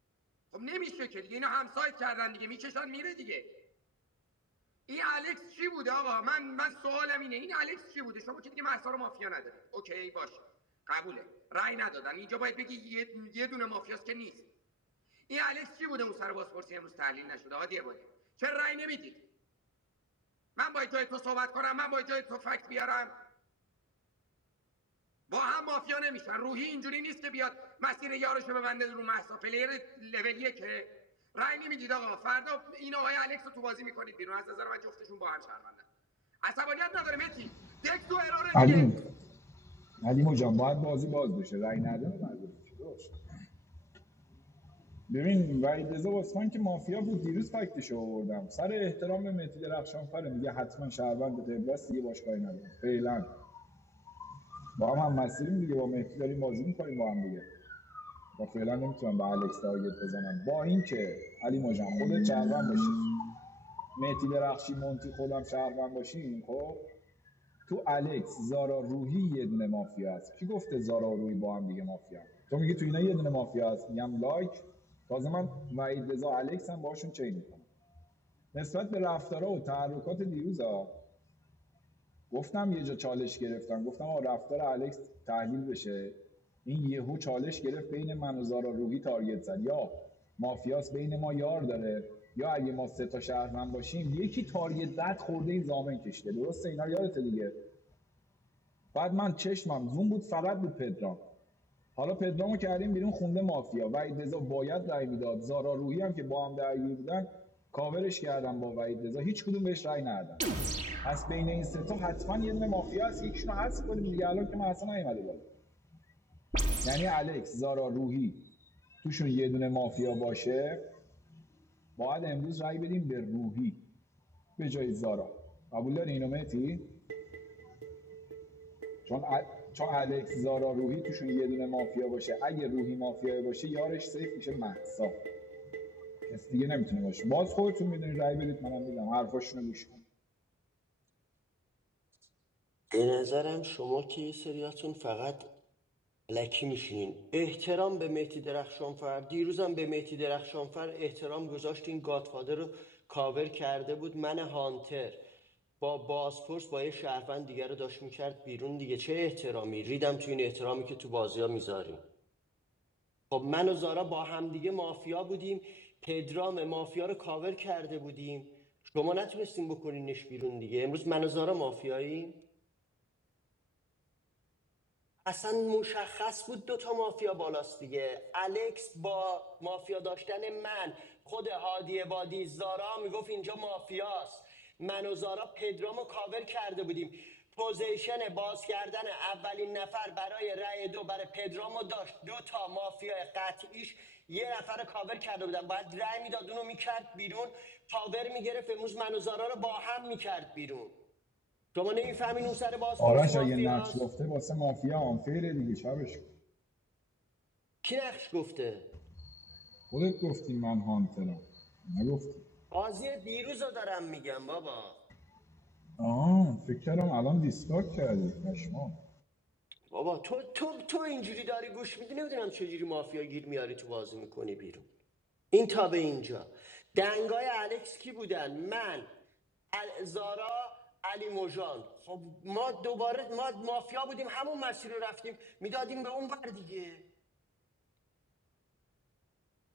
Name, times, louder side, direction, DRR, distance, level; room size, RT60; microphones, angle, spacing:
voice 1, 0.5-3.4 4.9-9.4 9.7-10.3 10.9-11.2 11.5-14.3 15.3-17.9 18.4-19.1 20.6-23.1 25.3-27.5 27.8-30.8 31.3-35.7 36.4-37.5 37.8-38.8, right 3 dB, 65° right, 6 dB, 3.2 m, -35 dB
voice 2, 38.5-39.0 39.9-43.0 43.3-43.5 45.1-53.6 54.2-66.8 67.7-72.2 72.5-74.5 75.1-77.4 78.5-80.9 82.3-84.9 85.3-86.1 86.7-89.9 90.4-92.0 92.4-97.5 98.9-101.2 102.0-107.3 107.7-110.4 111.0-115.4 116.8-118.3 119.0-120.8 122.0-123.7 124.6-125.3 125.7-126.8 129.1-129.4 129.7-135.1 136.3-139.8 203.0-206.3 209.2-209.6 209.9-212.2 216.0-219.0, left 1 dB, 15° left, 10 dB, 1.5 m, -33 dB
sound 1, 110.4-114.7 116.5-117.2, right 1 dB, 35° right, 4.8 m, -37 dB
sound 2, 127.1-139.4, right 5 dB, 90° right, 2.9 m, -44 dB
voice 3, 142.9-145.4 146.3-155.4 155.8-162.0 163.3-168.4 168.9-172.3 175.2-200.9 201.7-204.0 207.8-208.8 212.7-214.9 219.9-224.8 225.5-229.0 229.7-230.8 231.0-237.0, equal, 10° right, 8 dB, 1.7 m, -36 dB
29.5 x 29.5 x 6.8 m, 0.63 s
head